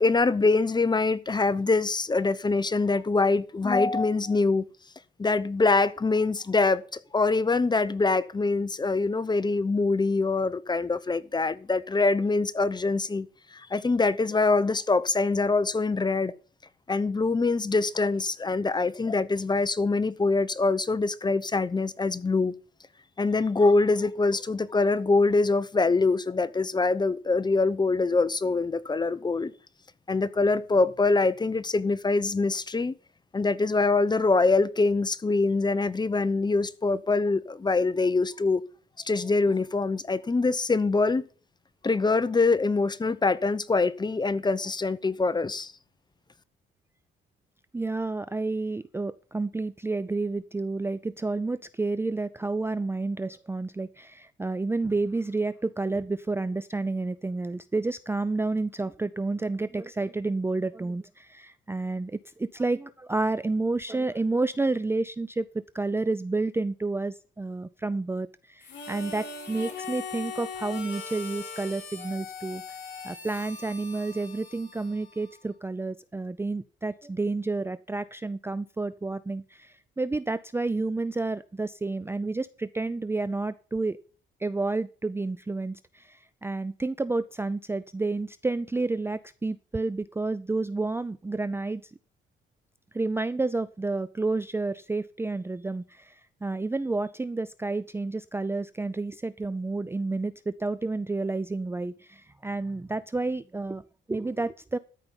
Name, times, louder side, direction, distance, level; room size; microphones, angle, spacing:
voice 1, 0.0-4.7 5.2-13.3 13.5-16.3 16.9-22.5 23.2-29.5 30.1-32.9 33.3-38.6 39.0-41.3 41.8-45.7, left 3 dB, 20° left, 0.8 m, -24 dB
voice 2, 47.7-72.6 73.0-84.0 84.4-91.8 92.9-96.1 96.4-103.8 104.1-104.8, right 3 dB, 10° right, 0.5 m, -30 dB
Harmonica, 68.6-75.5, left 5 dB, 60° left, 3.0 m, -40 dB
13.5 x 5.3 x 7.0 m
cardioid pair, 90°, 20 cm